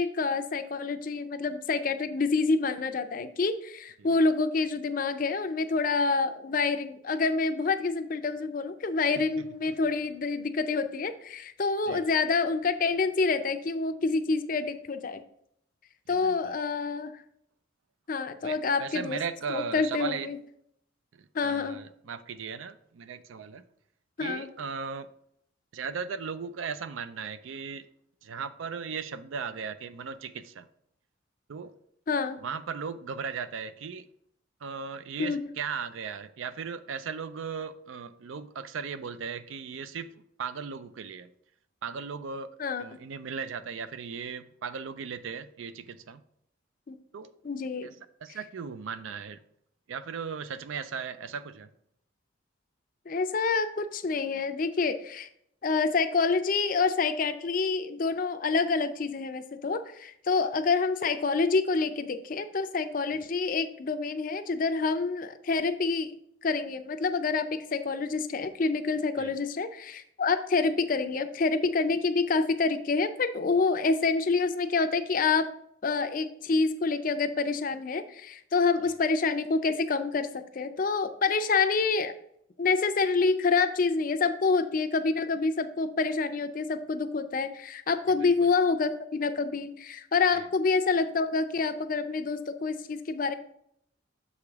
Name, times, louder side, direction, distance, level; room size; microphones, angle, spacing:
voice 1, 0.0-15.2 16.1-17.1 18.1-19.2 19.5-20.4 21.3-21.8 24.2-24.5 32.1-32.4 35.2-35.5 42.6-42.8 46.9-47.0 47.4-47.9 53.1-55.3 55.6-66.1 66.4-75.5 75.8-82.1 82.6-93.3, left 4 dB, 40° left, 0.4 m, -27 dB
voice 2, 16.1-16.6 18.4-20.3 21.1-23.6 24.2-25.1 25.7-27.9 28.2-30.7 31.5-31.7 32.4-34.0 34.6-41.3 41.8-42.5 42.8-46.2 47.1-47.3 47.8-48.0 48.2-49.4 49.9-51.7 63.1-63.2 69.2-69.3 78.8-78.9 88.1-88.5 90.3-90.5, right 6 dB, 75° right, 0.4 m, -37 dB
6.9 x 5.0 x 3.5 m
head